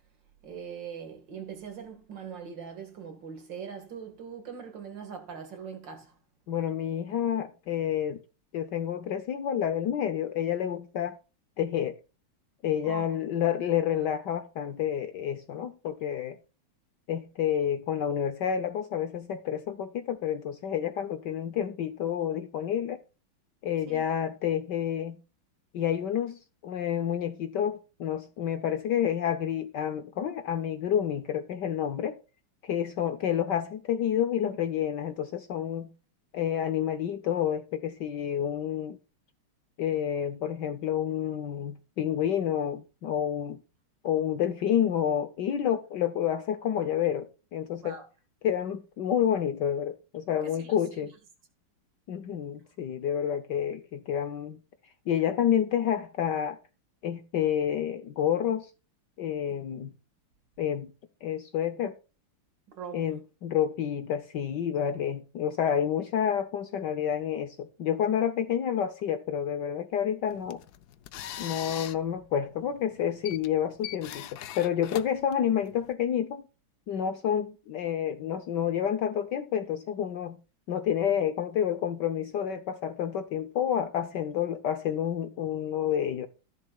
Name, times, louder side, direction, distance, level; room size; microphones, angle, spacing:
voice 1, 0.4-6.2 12.8-13.1 23.9-24.0 47.8-48.1 50.4-51.1 59.5-59.6 62.7-63.1, right 7 dB, 55° right, 2.3 m, -42 dB
voice 2, 6.5-8.2 8.5-11.2 11.6-12.0 12.6-16.4 17.1-23.0 23.6-25.2 25.7-32.2 32.6-35.9 36.3-39.0 39.8-43.6 44.0-48.0 48.4-51.1 52.1-54.6 55.1-56.6 57.0-58.7 59.2-59.9 60.6-60.9 61.2-61.9 62.9-70.6 71.4-76.4 76.9-80.4 80.7-86.3, left 9 dB, 65° left, 1.2 m, -29 dB
sound 1, 70.3-75.9, left 12 dB, 80° left, 0.9 m, -42 dB
14.0 x 10.5 x 2.3 m
omnidirectional pair, 2.4 m